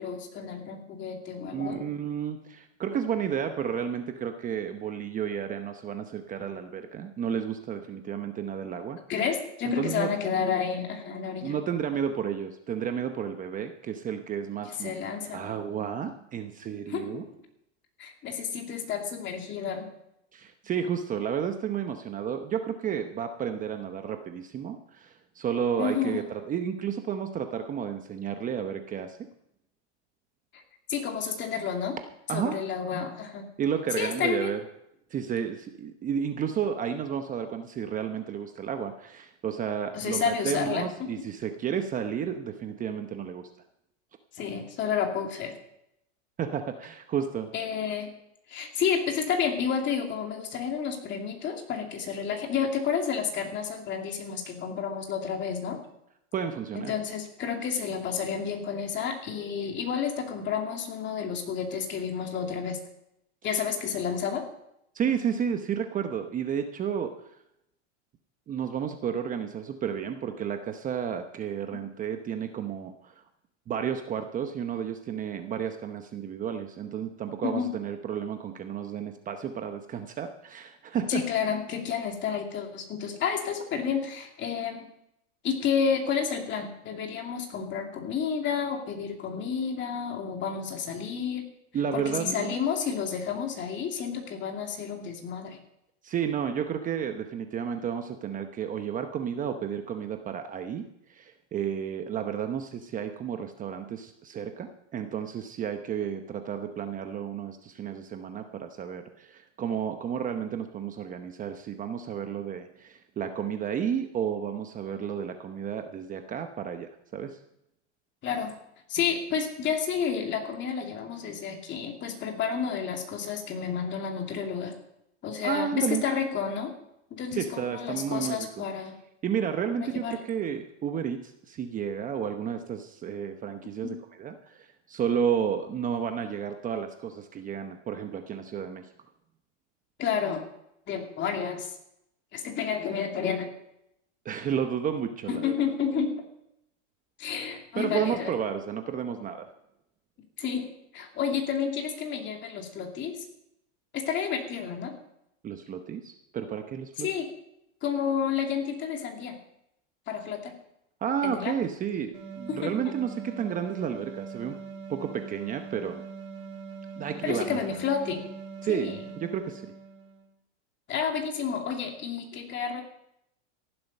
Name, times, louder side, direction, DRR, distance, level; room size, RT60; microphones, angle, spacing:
voice 1, 0.0-1.9 9.1-11.6 14.8-15.4 16.9-17.2 18.0-19.9 25.8-26.3 30.5-30.6 30.9-32.0 32.3-33.5 33.9-34.5 39.9-41.2 44.3-45.5 47.5-48.1 48.5-55.8 56.7-62.8 63.4-64.5 71.7-71.8 77.4-77.7 81.1-84.9 85.4-91.4 91.9-95.6 118.2-118.5 118.9-124.7 125.2-126.7 127.1-128.9 129.8-130.2 133.8-133.9 140.0-140.4 140.9-141.7 142.3-143.5 145.3-146.2 147.2-148.3 150.4-153.2 153.9-154.9 157.0-157.3 157.8-159.4 160.1-160.5 161.2-161.5 162.5-162.7 167.2-168.2 168.7-169.0 170.9-172.8, left 7 dB, 30° left, 3 dB, 2.6 m, -30 dB
voice 2, 1.5-9.0 9.7-10.1 11.4-14.9 15.3-17.2 20.3-29.2 32.3-32.6 33.6-34.6 35.1-43.5 46.4-47.5 56.3-56.9 64.9-67.1 68.5-73.1 73.7-81.2 91.7-92.5 96.0-117.4 125.4-126.0 127.3-128.5 129.2-138.9 144.2-145.5 147.8-149.5 155.4-157.1 161.0-164.6 164.9-166.0 167.0-167.6 168.6-169.6, right 8 dB, 20° right, 7 dB, 0.8 m, -32 dB
sound 1, 162.1-170.3, right 5 dB, 85° right, 3.6 m, -42 dB
14.5 x 11.5 x 5.4 m, 0.79 s
supercardioid pair, 135°, 36 cm